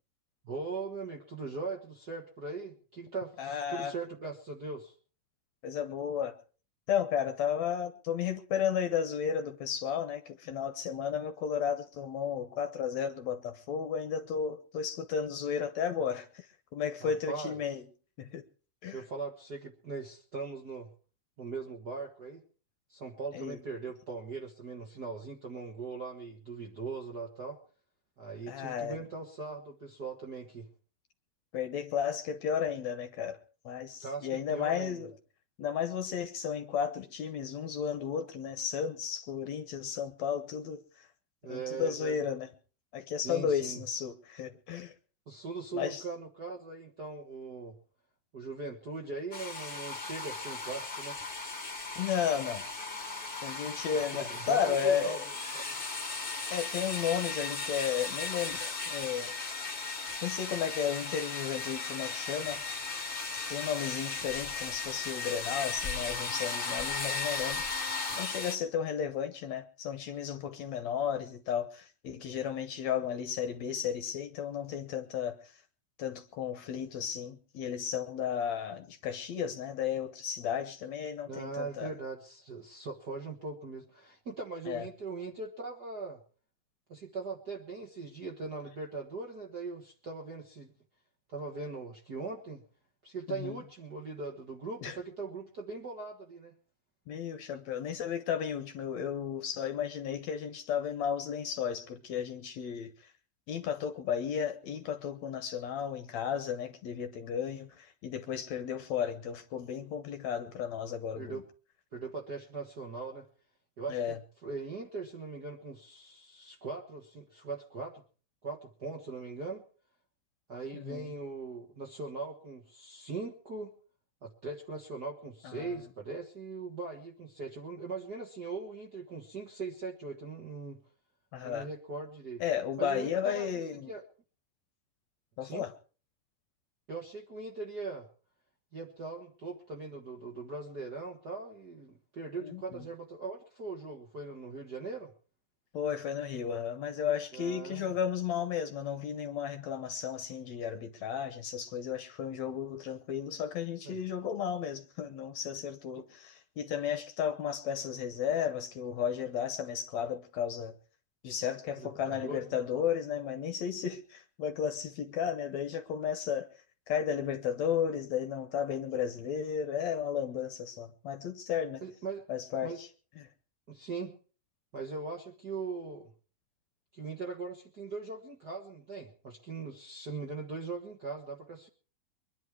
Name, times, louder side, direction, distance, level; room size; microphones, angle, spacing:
voice 1, 0.4-4.9 17.0-17.6 18.9-20.9 21.4-22.4 22.9-27.6 28.2-30.7 34.0-35.0 41.4-42.2 43.2-43.8 45.3-47.8 48.3-51.2 54.1-55.8 81.3-86.2 86.9-90.7 91.3-92.6 93.0-96.5 111.1-111.4 111.9-113.3 113.8-114.2 114.4-118.0 118.4-119.6 120.5-123.7 124.2-130.8 131.4-132.4 132.8-134.0 135.4-135.7 136.9-138.1 138.7-145.1 147.3-147.9 153.8-154.0 161.8-162.4 171.8-172.2 172.6-172.8 173.7-174.2 174.7-176.1 176.9-181.7, right 4 dB, 45° right, 1.3 m, -40 dB
voice 2, 3.4-3.9 5.6-6.4 6.9-17.8 18.2-18.5 18.8-19.0 23.3-23.6 28.5-29.0 31.5-33.4 33.6-35.1 35.6-41.1 41.5-42.5 42.9-45.0 45.7-46.1 52.0-52.6 53.4-55.2 56.5-59.4 60.2-62.6 63.5-67.9 68.2-75.6 76.0-81.9 84.7-84.9 93.3-93.6 94.8-95.0 97.1-103.1 103.5-111.4 113.9-114.2 120.7-121.1 125.4-125.8 131.3-131.7 132.4-133.9 135.4-135.7 142.4-142.9 145.7-160.8 161.2-166.5 166.9-171.8 172.3-172.9 173.2-173.3, left 8 dB, 70° left, 1.9 m, -34 dB
sound 1, 49.3-68.6, left 4 dB, 20° left, 1.4 m, -36 dB
23.5 x 10.5 x 4.7 m
omnidirectional pair, 3.8 m